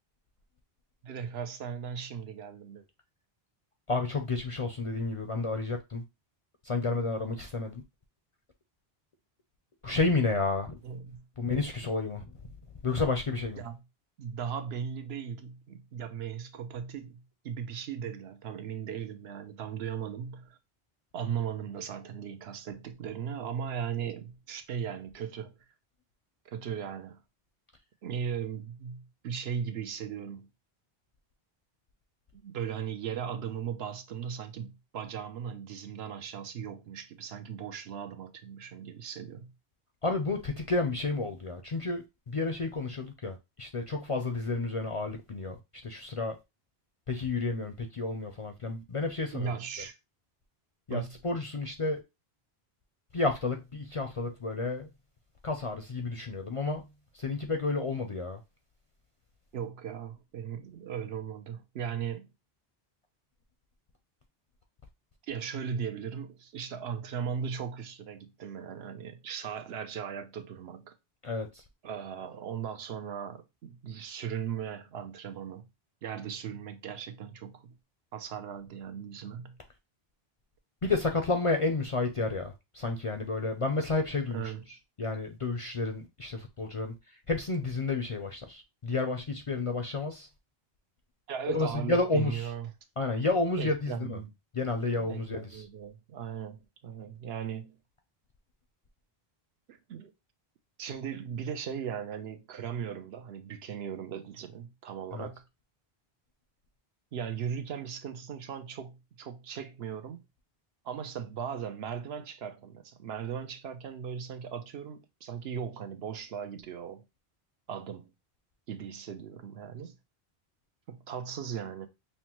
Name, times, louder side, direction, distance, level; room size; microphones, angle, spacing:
voice 1, 1.0-2.8 10.8-11.2 13.6-13.7 14.2-20.6 21.1-25.5 26.5-27.2 28.0-30.5 32.3-39.5 49.3-49.9 50.9-51.1 59.5-62.3 65.3-70.9 71.8-75.7 76.0-77.8 78.1-79.5 84.3-84.6 91.3-92.7 93.6-94.3 95.0-97.8 99.7-100.1 100.8-105.4 107.1-110.2 110.8-117.0 117.7-118.1 118.7-119.9 120.9-121.9, right 7 dB, 80° right, 0.9 m, -38 dB
voice 2, 3.9-6.0 6.6-7.8 9.8-10.8 11.4-12.3 12.8-13.6 40.0-45.6 45.8-46.4 47.1-49.5 50.9-52.0 53.1-54.9 55.4-56.8 57.1-58.4 71.2-71.6 80.8-84.5 85.0-86.9 87.3-90.3 91.5-92.5 93.0-94.2 94.5-95.6 105.1-105.3, left 3 dB, 45° left, 0.4 m, -31 dB
5.6 x 2.1 x 2.9 m
omnidirectional pair, 1.0 m